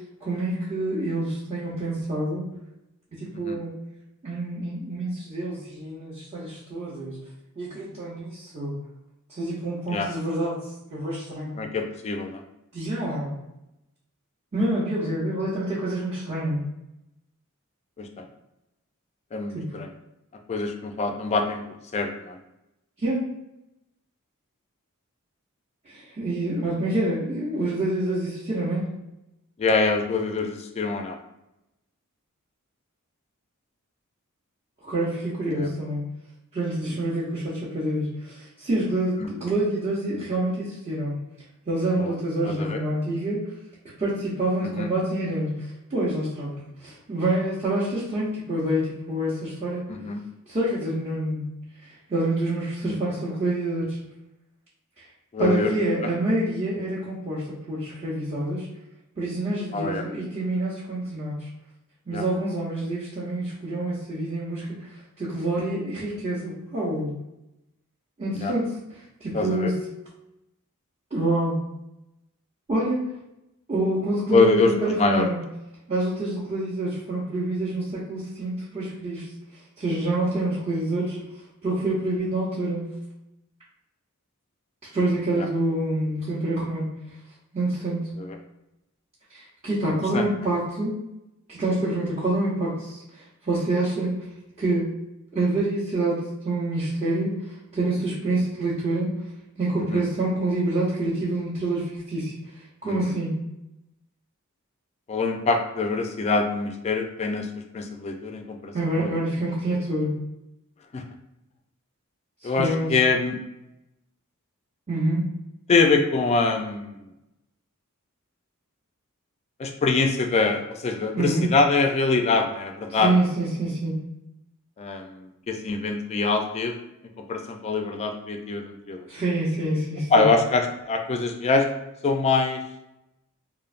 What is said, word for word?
como é que eles tenham pensado e, Uhum. tipo, em em imensos deuses e nas histórias todas, e acreditam nisso, tem, tipo, um ponto Yeah. de verdade, é bué estranho. Como é que é possível, não é? Yeah, mesmo a Bíblia, a Bíblia também tem coisas muito estranhas, Pois está. É muito tipo, estranho. Há coisas que não, fa- não batem com o certo, não é? yeah, e mas como é que é? Os gladiadores existiram, não é? E aí, os gladiadores existiram ou não? Agora fiquei Yeah. curioso também. Pronto, deixa-me ver o que é que o ChatGPT diz. Sim, os gladi- Hum. gladiadores e- realmente existiram. Eles eram Boa. lutadores Estás a na ver? Roma Antiga que participavam de Uhum. combates em arenas. Pois, lá está. Bem, estava a achar estranho, tipo, eu dei, tipo, essa história. Uhum. Só quer dizer, não... Eu lembro dos meus professores falarem sobre gladiadores. Olha, Gladiadores, aqui é, ok. a maioria era composta por escravizados, prisioneiros de Oh, yeah. guerra e criminosos condenados. Mas Yeah. alguns homens livres também escolheram essa vida em busca de glória e riqueza. Uau! Yeah. Interessante. Estás a Tipo, ver? se- uau. Olha, alguns gladiadores Gladiadores são os maiores. reformaram. As lutas de gladiadores foram proibidas no século cinco depois de Cristo. Ou seja, já não temos gladiadores porque foi proibido na altura. Depois da queda Yeah. do, do Império Romano. Interessante. Estás a ver? Aqui está, qual é o Interessante. impacto? Aqui está esta pergunta, qual é o impacto se você acha que a variedade de um mistério tem na sua experiência de leitura em Uhum. comparação com a liberdade criativa num thriller fictício? Como Uhum. assim? Qual é o impacto da veracidade do mistério que tem na sua experiência de leitura em comparação com Agora, a agora fiquei um liberdade bocadinho à criativa? toa. Eu acho que Mas, é, uhum, tem a ver com a, a experiência da. Ou seja, a uhum. veracidade é a realidade, né? A verdade Sim, sim, sim, sim. ahm, que esse evento real teve em comparação com a liberdade criativa de um thriller. Sim, sim, sim, Epá, eu sim. acho que há, há coisas reais que são mais.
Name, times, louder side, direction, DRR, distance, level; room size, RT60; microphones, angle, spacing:
voice 1, 0.2-2.5 3.1-3.7 4.2-7.2 7.6-8.8 9.4-10.6 10.9-11.5 12.7-13.3 14.5-16.6 19.5-19.7 23.0-23.3 25.9-28.9 34.8-36.0 36.5-41.1 41.7-43.4 44.0-46.6 46.8-49.9 50.5-51.5 52.1-54.0 55.4-58.7 59.2-61.5 62.1-64.9 65.2-67.1 68.2-68.7 69.2-69.8 71.1-71.6 72.7-73.1 73.7-75.4 75.9-79.3 79.8-81.2 81.6-82.8 84.9-86.9 87.5-88.0 89.3-91.0 91.5-93.0 93.5-94.2 94.6-94.9 95.3-97.3 97.7-99.1 99.6-102.3 102.8-103.4 108.7-110.1 112.4-113.0 114.9-115.3 121.1-121.5 122.9-124.0 129.1-130.2, right 1 dB, 30° right, -10 dB, 0.7 m, -27 dB
voice 2, 11.6-12.4 18.0-18.2 19.3-19.9 20.5-22.4 29.6-31.2 35.5-35.7 39.2-39.3 42.0-42.1 42.4-42.8 44.6-44.9 49.9-50.2 52.8-53.0 55.3-55.7 59.7-60.0 62.1-62.2 68.4-68.5 69.3-69.7 74.3-74.7 75.0-75.3 88.2-88.4 90.1-90.3 102.8-103.0 105.1-107.5 107.7-109.2 109.7-109.8 110.9-111.0 112.4-113.4 115.7-116.9 119.6-123.1 124.8-126.7 127.2-129.0 130.1-131.6 132.0-132.6, left 3 dB, 30° left, 5 dB, 0.3 m, -24 dB
3.1 x 2.1 x 2.4 m, 0.90 s
head